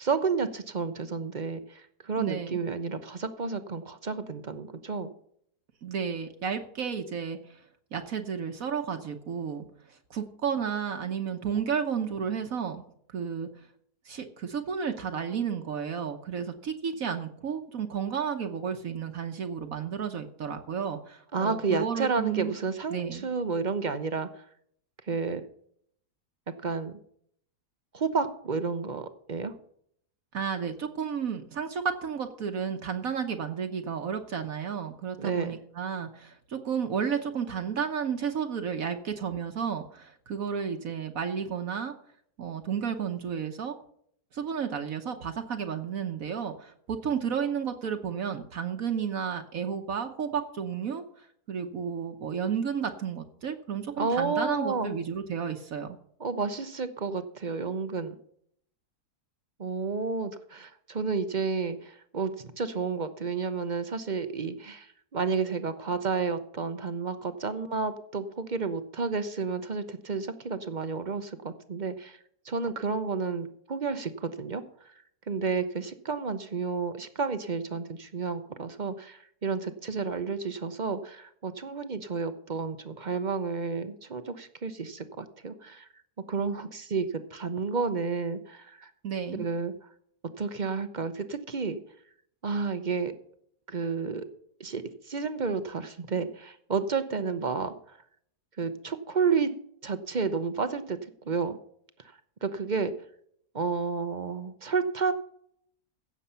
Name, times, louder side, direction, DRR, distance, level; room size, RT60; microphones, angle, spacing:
voice 1, 0.0-5.1 21.3-24.4 25.1-25.4 26.6-27.0 27.9-29.5 35.2-35.5 54.0-54.9 56.2-58.2 59.6-72.2 72.4-74.9 75.3-85.9 86.3-88.9 89.3-89.7 90.4-91.8 92.4-93.1 93.7-94.2 94.6-98.0 98.6-99.5 99.8-101.6 102.4-102.9 103.5-105.1, right 5 dB, 40° right, 10 dB, 0.6 m, -31 dB
voice 2, 2.2-2.6 5.8-7.6 7.9-12.8 13.1-13.5 14.0-22.5 22.9-23.3 30.3-41.9 42.4-43.7 44.3-56.0 89.0-89.5, right 7 dB, 60° right, 5 dB, 1.3 m, -32 dB
16.0 x 7.2 x 5.6 m, 0.67 s
omnidirectional pair, 1.7 m